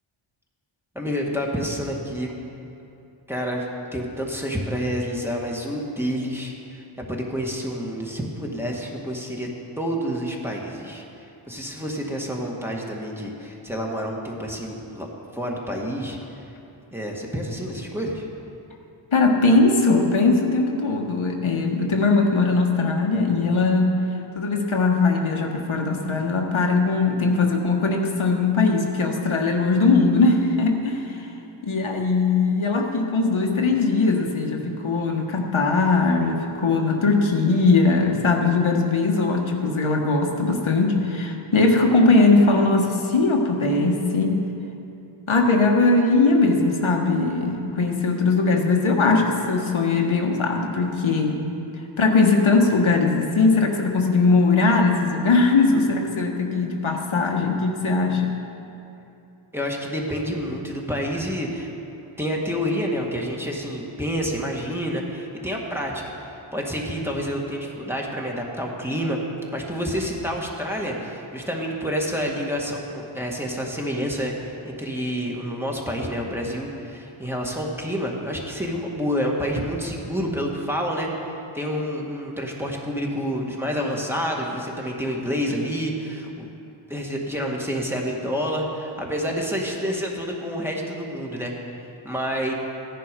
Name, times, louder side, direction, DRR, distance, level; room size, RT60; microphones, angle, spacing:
voice 1, 1.0-2.3 3.3-3.7 3.9-9.5 9.8-11.0 11.5-15.1 15.3-16.2 16.9-18.3 59.5-61.7 62.2-69.2 69.5-81.1 81.5-86.5 86.9-91.5 92.0-92.5, equal, 5° right, -2 dB, 1.9 m, -28 dB
voice 2, 19.1-24.0 24.3-31.3 31.6-44.4 45.3-51.4 52.0-58.3, left 3 dB, 70° left, 1 dB, 1.5 m, -20 dB
15.5 x 10.5 x 5.3 m, 2.8 s
wide cardioid pair, 105°, 50 cm